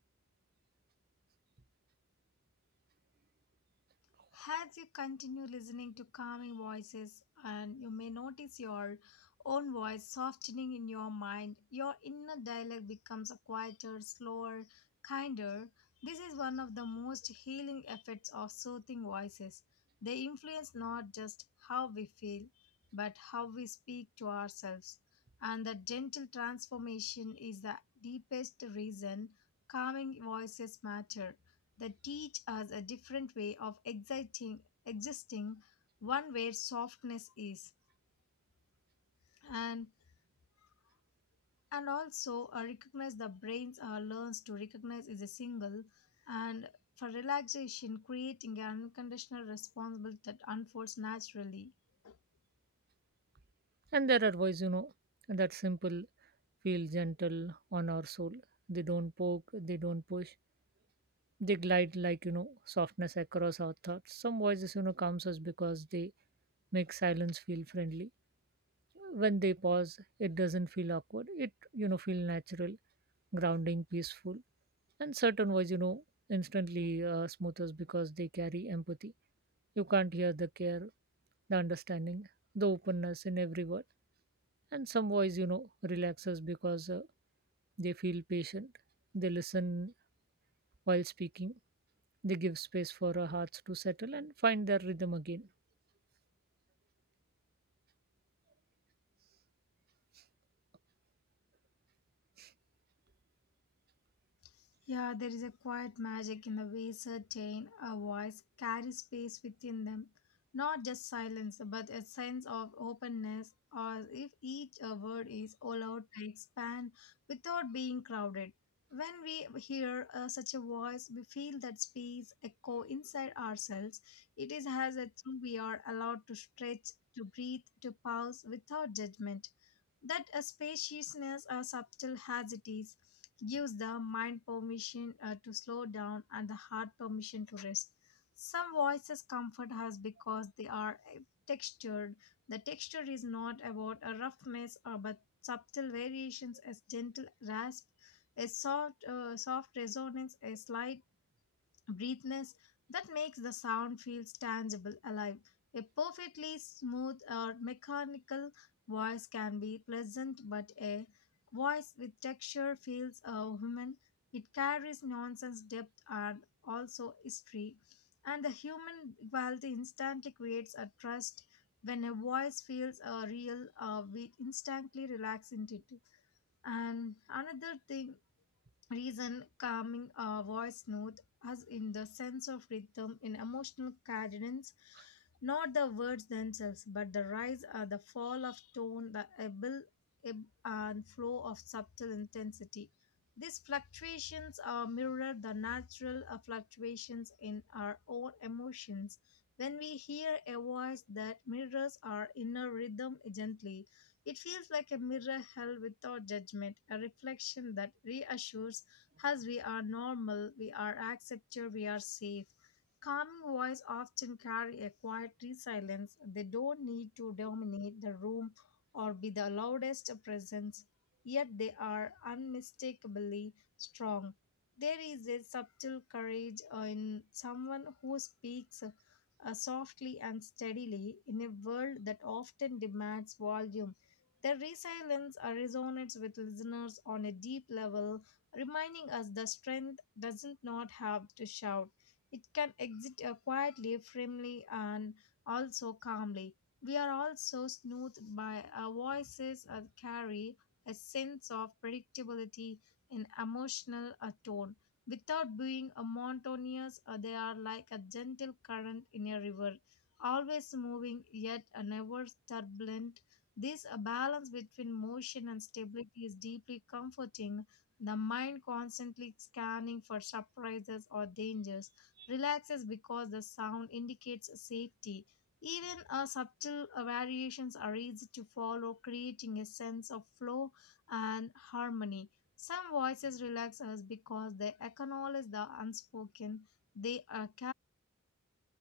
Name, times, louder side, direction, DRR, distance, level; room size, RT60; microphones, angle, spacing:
voice 1, 4.3-15.7 16.0-19.6 20.0-21.3 21.6-22.5 22.9-25.0 25.4-29.3 29.7-31.4 31.8-35.7 36.0-37.7 39.4-39.9 41.7-45.9 46.3-46.7 47.0-51.7 52.0-52.2 104.9-110.1 110.5-118.5 118.9-129.4 130.0-132.9 133.4-137.9 138.4-151.0 151.9-152.5 152.9-155.4 155.7-161.1 161.5-164.0 164.3-167.8 168.2-171.3 171.8-176.0 176.6-178.2 178.9-189.9 190.2-192.9 193.4-199.2 199.6-212.4 213.0-218.5 218.9-220.8 221.2-223.5 223.8-224.3 224.8-228.9 229.4-233.9 234.4-238.2 238.5-241.9 242.3-246.5 246.8-250.6 250.9-252.8 253.1-254.7 255.1-259.8 260.2-263.2 263.6-267.7 268.0-275.2 275.6-282.3 282.6-286.7 286.9-287.7, left 6 dB, 85° left, 0.5 m, -40 dB
voice 2, 53.9-54.9 55.3-56.1 56.6-58.4 58.7-60.3 61.4-66.1 66.7-68.1 69.0-72.8 73.3-74.4 75.0-76.0 76.3-79.1 79.8-80.9 81.5-82.3 82.5-83.8 84.7-87.1 87.8-88.7 89.1-89.9 90.9-91.5 92.2-95.5 102.4-102.5, right 3 dB, 45° right, 1.0 m, -34 dB
open air
head